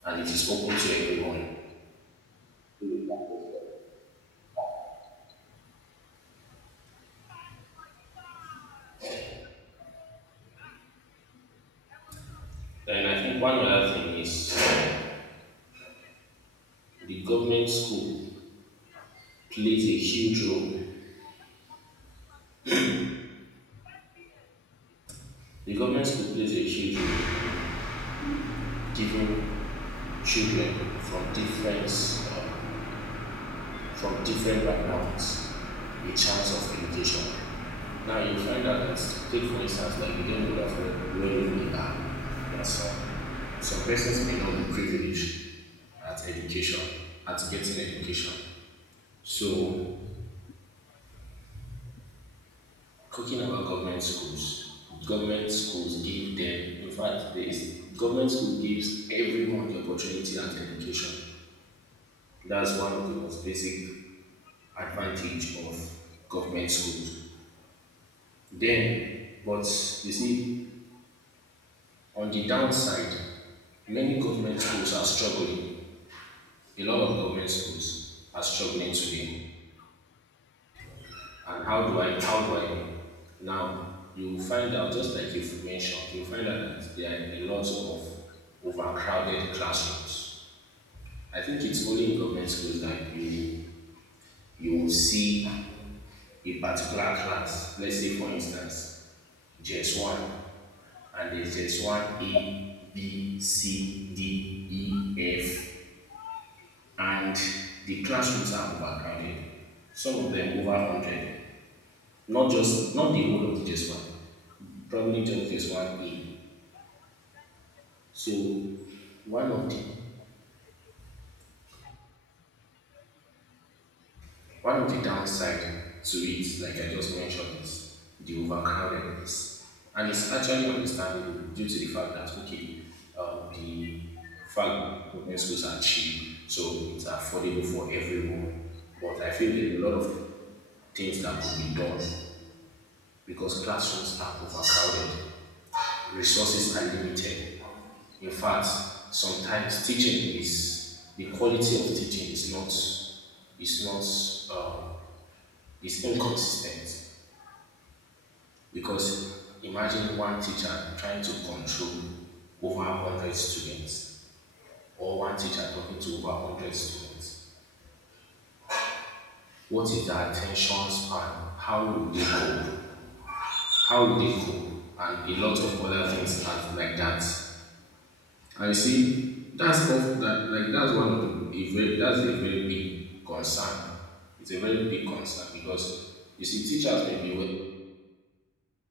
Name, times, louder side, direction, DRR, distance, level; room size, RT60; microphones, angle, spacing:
voice 1, 0.0-1.4 2.8-3.6 4.6-4.7 9.0-9.3 12.9-15.1 15.7-15.9 17.0-18.3 19.1-19.2 19.5-20.8 22.6-23.0 25.7-27.7 28.8-29.4 30.2-32.6 33.9-35.4 36.0-37.3 38.0-41.9 42.4-43.0 43.6-45.3 46.0-46.9 47.2-48.4 49.2-50.1 51.5-51.6 53.1-54.6 54.9-61.1 62.4-63.9 64.7-65.9 66.3-67.1 68.5-69.0 69.4-70.4 72.1-73.2 73.9-75.7 76.1-76.3 76.8-77.9 78.3-79.3 80.8-82.9 83.4-83.8 84.1-88.1 88.6-90.3 91.3-93.5 94.6-98.9 99.6-100.3 101.1-102.4 102.9-105.6 107.0-107.5 107.8-109.4 109.9-111.4 112.3-114.0 114.6-116.2 118.1-118.6 118.9-119.9 121.7-121.8 124.6-125.7 126.0-127.8 128.2-129.5 129.9-133.9 134.3-134.7 135.1-136.2 136.5-138.5 139.0-140.2 140.9-142.5 143.3-145.2 145.7-148.8 149.1-153.0 153.6-154.8 155.8-157.0 158.7-159.3 159.6-162.0 162.6-164.0 165.0-167.3 168.6-169.0 169.5-177.4 178.5-179.2 179.5-182.9 183.2-183.8 184.4-185.9 186.4-187.4, equal, 15° right, -6 dB, 3.2 m, -29 dB
voice 2, 7.3-7.9 8.2-9.2 9.8-10.2 10.6-10.8 11.9-12.4 17.0-17.1 18.9-19.1 21.2-21.3 21.7-21.8 22.3-22.4 23.9-24.4 33.6-34.0 45.9-46.1 54.9-55.0 80.8-81.1 100.9-101.1 102.3-102.4 106.1-106.5 109.9-110.0 116.7-116.9 117.4-117.5 121.8-121.9 124.5-124.6 133.8-134.6 138.9-139.4 141.4-141.5 157.4-157.6 164.6-164.8, left 7 dB, 50° left, 11 dB, 0.3 m, -41 dB
RG Open Parking Garage, 26.9-44.7, equal, 5° left, 2.2 m, -35 dB
12.0 x 9.9 x 4.7 m, 1.3 s
head